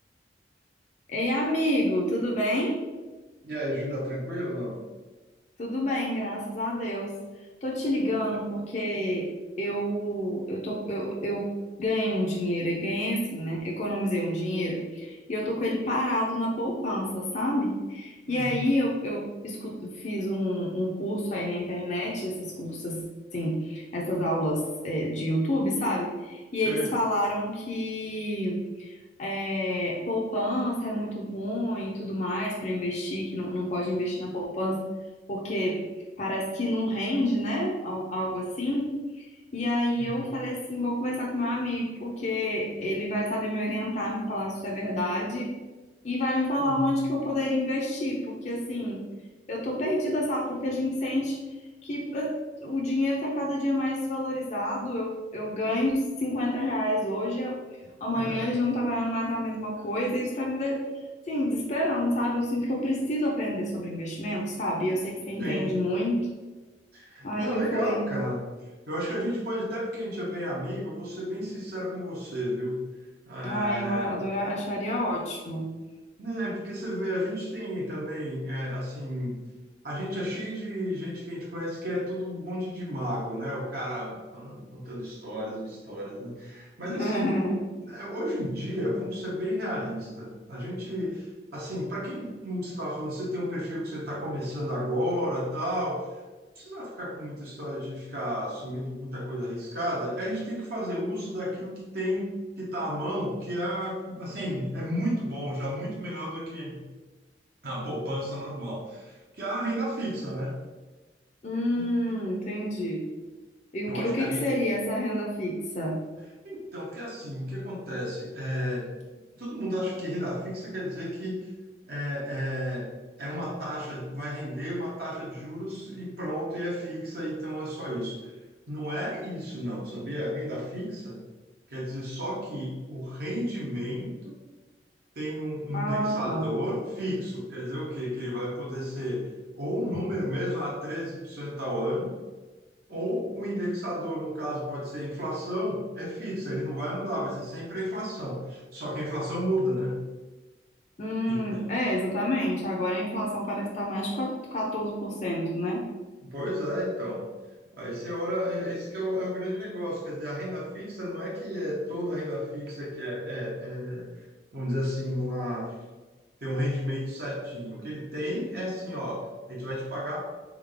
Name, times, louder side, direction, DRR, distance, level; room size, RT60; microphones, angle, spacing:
voice 1, 1.1-2.8 5.6-7.1 7.6-9.3 9.6-11.5 11.8-23.0 23.3-34.8 35.3-35.8 36.2-39.3 39.5-45.5 46.0-49.0 49.5-51.4 51.8-52.3 52.6-57.6 58.0-60.8 61.3-66.3 67.2-68.1 73.4-75.7 86.8-87.6 111.4-113.0 113.7-116.0 135.7-136.5 151.0-155.8, left 1 dB, 40° left, -3 dB, 0.6 m, -29 dB
voice 2, 3.4-4.8 18.3-18.6 26.6-27.0 40.0-40.3 46.6-47.0 58.1-58.5 65.4-65.8 66.9-68.4 68.9-72.8 73.3-74.3 76.2-79.4 79.8-87.4 87.8-96.1 96.5-106.8 107.6-110.6 111.7-112.2 113.9-114.5 116.4-118.9 119.4-121.5 121.8-122.9 123.2-128.3 128.7-131.2 131.7-134.3 135.1-142.1 142.9-150.0 151.3-152.1 156.2-157.3 157.7-164.2 164.5-165.7 166.4-170.2, equal, 60° right, -4 dB, 0.9 m, -32 dB
3.8 x 3.5 x 3.7 m, 1.2 s
head